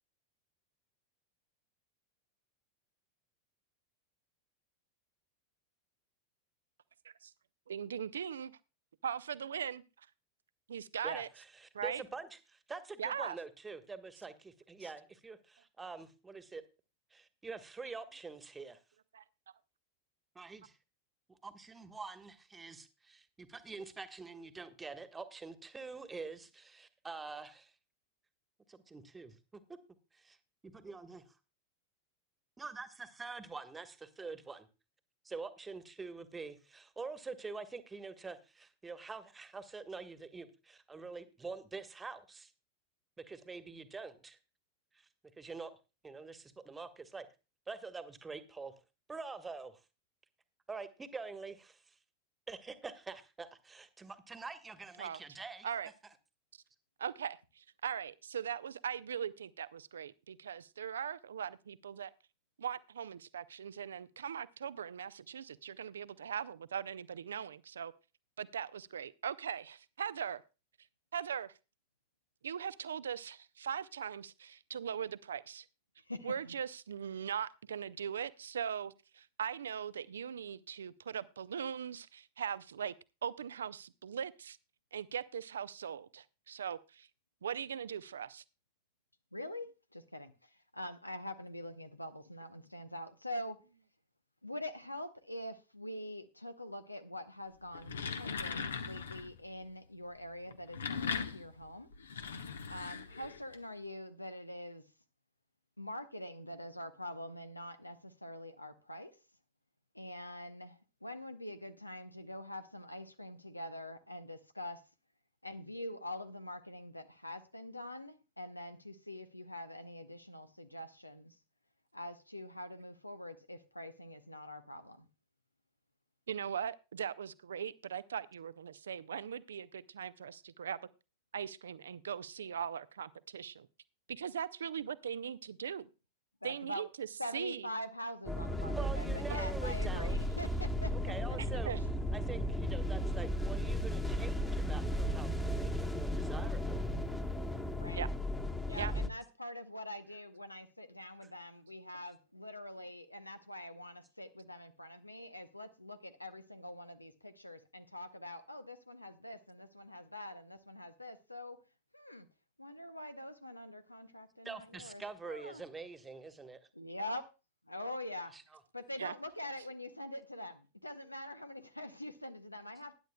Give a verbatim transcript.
Ding, ding, ding. Paul for the win. He's got yeah. it. Right? There's a bunch. That's a good yeah. one, though, too. There was like, if yeah, if you're, um, what is it? You have three options here, right? Option one is you put the inspection in, you don't get it. Option two is, uh, what's option two? You put the on there. No, that's the third one. That's the third one. So option two would be, or also two, I think, you know, to, you know, how, how certain are you that you really want this house? Because maybe you don't, because you're not, you know, this is what the market's like. But I thought that was great, Paul. Bravo. All right, keep going, Lee. Tonight, you're going to make oh. your day. All right. Okay. All right. So that was, I really think that was great, because there are a lot of people that want home inspections. And then come October in Massachusetts, you're going to be able to have them without anybody knowing. So, but that was great. Okay. Heather, Heather, you have told us five times to lower the price. We're just not going to do it. So I know that you need to put up balloons, have like open house blitz, and get this house sold. So what are you going to do for us? Really? Just kidding. Um, I happen to be looking at the bubbles and that one stands out. So would it help if we took a look at what has gone lately in your area that is connected to your home? Um, how certain are you that it is marketing that is our problem and not necessarily our price? And when would be a good time to go have some ice cream together and discuss and view all of the marketing that has been done, and then to see if you have any additional suggestions as to how to move forwards if pricing is not our problem? You know what? That was great, but I thought you were going to say, when would be a good time for us to grab ice cream and go see all our competition? Because that's really what they need to do. That's they need to see. Houses. Well, you narrow it down. Okay, also, I think, you know, that's like, what are you going to change about your house to make it more desirable? Right. Yeah. yeah. Yeah. And that's part of what I do when I sit down with them. We have literally, and that's why I want to sit with them in front of me, is let's look at every single one of these pictures and talk about, oh, this one has this, and this one has that, and this one has this. So, hmm. Wonder why those went under contract. Self-discovery is amazing, isn't it? Yep. Oh, yeah. But they yeah. don't look at it when you send it to them. It doesn't matter how many times you send it to them. I have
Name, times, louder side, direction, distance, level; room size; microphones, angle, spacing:
voice 1, 7.7-8.6 9.0-9.8 10.7-11.3 11.7-12.0 13.0-13.4 14.8-14.9 19.1-19.2 55.0-55.2 55.6-55.9 57.0-62.1 62.6-67.9 68.4-70.4 71.1-71.5 72.4-75.7 76.2-82.9 83.2-84.6 84.9-87.1 87.4-88.4 126.3-130.8 131.3-133.7 134.1-135.9 136.4-137.7 139.3-139.4 141.3-141.8 148.0-148.1 148.8-148.9 169.0-169.1, right 8 dB, 65° right, 0.5 m, -40 dB
voice 2, 11.0-16.6 17.1-18.8 20.3-20.8 21.3-27.7 28.9-29.3 30.6-31.2 32.6-34.7 35.2-42.5 43.2-44.4 44.9-45.1 45.4-45.7 46.0-47.3 47.7-48.7 49.1-49.8 50.7-52.0 52.5-55.7 138.8-140.2 140.9-141.7 142.1-146.8 164.4-166.6 168.3-168.4, right 4 dB, 15° right, 1.3 m, -46 dB
voice 3, 76.1-76.6 89.3-93.6 94.4-101.9 102.7-104.8 105.8-109.2 109.9-114.8 115.4-121.4 121.9-125.1 136.4-136.8 137.2-140.9 147.8-148.0 148.7-161.6 161.9-162.3 162.6-165.6 166.7-167.3 167.7-168.4 168.7-173.0, left 1 dB, 85° left, 0.8 m, -44 dB
sound 1, 97.6-99.3 100.5-103.5, left 6 dB, 70° left, 1.0 m, -39 dB
sound 2, 138.3-149.1, equal, 5° left, 1.2 m, -35 dB
20.0 x 10.0 x 2.2 m
figure-of-eight pair, 90°, 0 cm